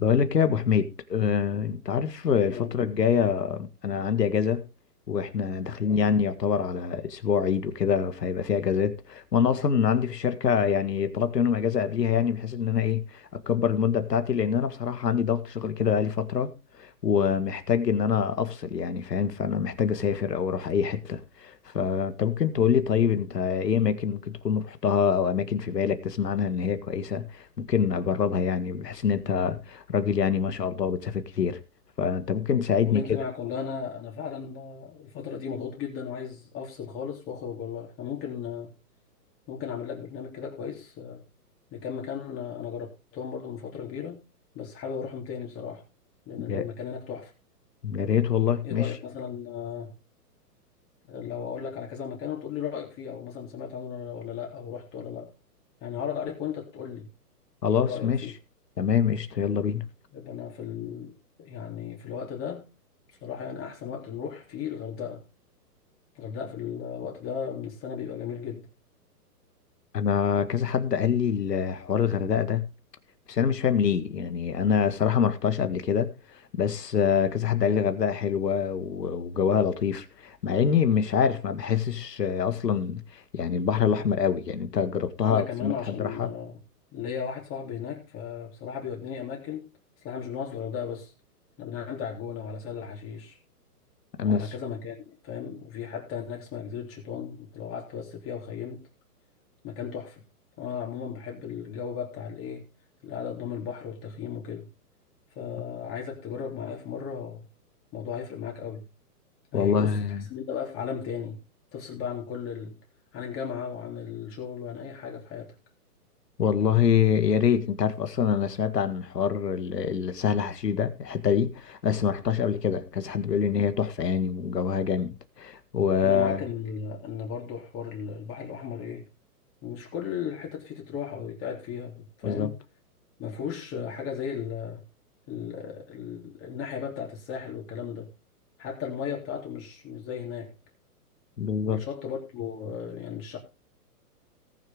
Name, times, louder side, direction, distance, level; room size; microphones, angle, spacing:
voice 1, 0.0-4.7 5.1-16.5 16.8-31.6 32.0-33.2 46.5-46.7 47.8-48.9 57.6-58.2 58.8-59.9 69.9-72.7 73.3-76.1 76.6-86.3 94.2-94.5 109.5-110.2 116.4-126.4 132.2-132.5 141.4-141.8, left 7 dB, 85° left, 1.8 m, -25 dB
voice 2, 2.4-2.7 5.8-6.0 32.8-38.7 39.5-41.2 41.7-44.2 44.5-45.8 46.3-47.3 48.6-49.9 51.1-55.3 55.8-57.1 57.8-58.3 60.1-61.1 61.4-62.7 63.2-65.2 66.2-68.7 85.2-86.6 86.9-89.7 90.0-91.1 91.6-93.4 94.2-98.8 99.6-100.2 100.6-102.7 103.0-104.7 105.4-107.5 107.9-108.8 109.5-110.0 110.3-111.4 111.7-112.8 113.1-115.6 126.0-129.1 129.6-132.6 133.2-134.8 135.3-138.1 138.6-140.5 141.6-143.4, left 7 dB, 25° left, 3.5 m, -35 dB
18.5 x 6.8 x 3.6 m
hypercardioid pair, 145°, 47 cm